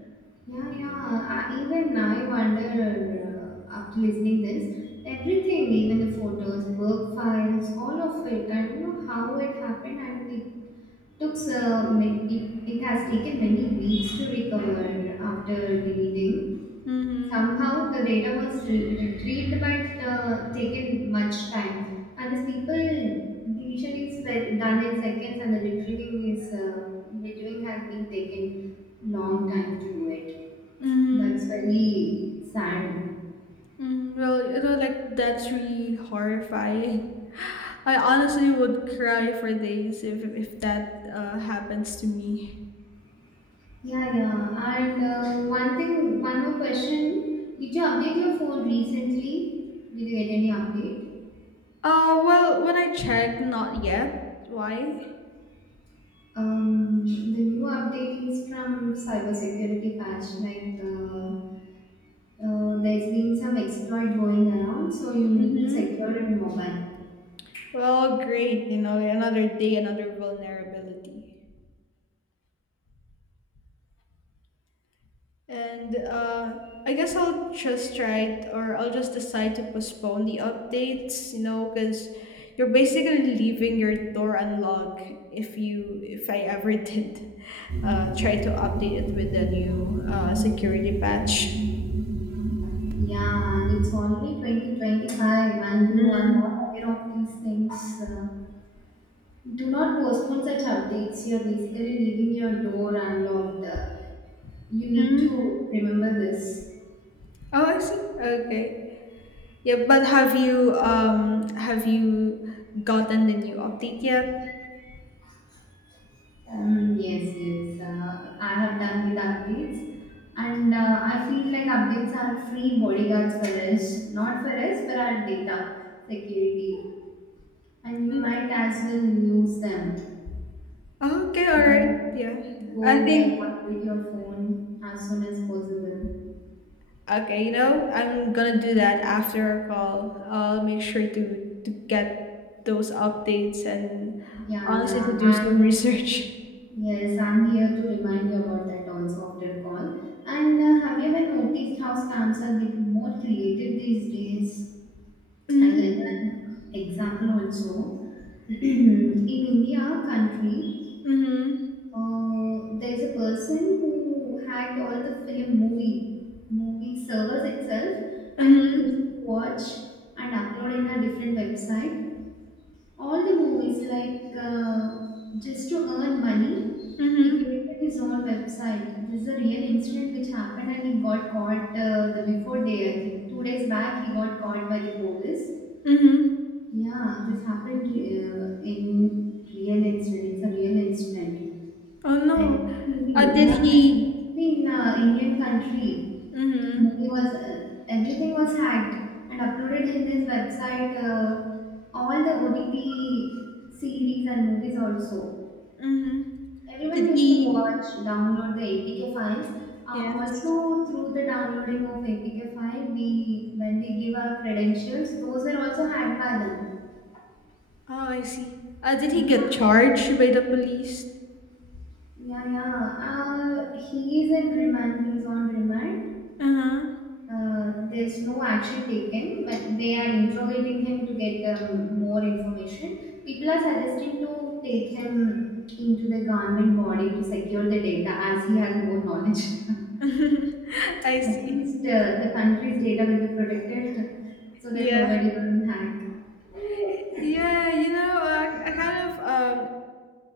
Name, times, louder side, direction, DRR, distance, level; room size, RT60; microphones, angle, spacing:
voice 1, 0.5-10.4 11.2-16.5 17.3-21.8 22.2-23.2 23.4-28.5 29.0-30.3 31.1-32.2 32.5-33.0 43.8-47.3 47.6-49.5 49.9-51.0 56.3-61.4 62.4-66.8 67.5-67.7 92.6-98.3 99.4-103.9 104.7-106.6 115.2-115.4 116.5-125.7 126.1-126.9 127.8-129.9 131.6-131.9 132.7-136.1 144.5-145.6 146.7-150.0 150.2-154.6 155.6-156.4 156.7-158.2 158.5-161.0 161.9-166.0 166.5-168.0 168.4-168.9 169.2-169.8 170.2-172.0 173.0-175.0 175.3-185.5 186.7-189.2 189.4-191.4 192.3-192.5 192.9-193.8 194.4-196.0 196.8-197.6 197.9-199.0 199.3-201.4 201.9-203.4 203.8-205.3 206.7-209.5 209.9-216.6 219.1-219.5 222.2-226.0 227.3-235.4 235.8-239.9 241.2-244.3 244.6-246.2 246.5-247.4 248.3-248.9, equal, 25° left, -3 dB, 0.6 m, -26 dB
voice 2, 16.9-17.4 30.8-31.3 33.8-37.0 37.3-42.5 51.8-54.1 54.5-55.0 65.4-65.8 67.7-71.2 75.5-76.6 76.9-87.1 87.4-91.5 95.9-96.4 104.9-105.3 107.5-108.7 109.6-112.4 112.7-114.3 128.1-128.3 131.0-133.3 137.1-141.4 141.6-142.1 142.7-146.3 155.5-155.9 161.0-161.6 168.4-168.8 177.0-177.4 185.8-186.2 192.0-192.6 193.1-194.1 196.3-196.9 205.8-206.3 206.9-207.6 209.9-210.2 217.9-218.5 218.8-221.0 226.4-226.9 240.0-241.5 241.9-242.0 244.7-245.1 247.2-249.7, left 2 dB, 70° left, 6 dB, 0.4 m, -23 dB
sound 1, 87.7-94.0, right 3 dB, 45° right, 0.3 m, -28 dB
4.9 x 4.1 x 2.4 m, 1.5 s
head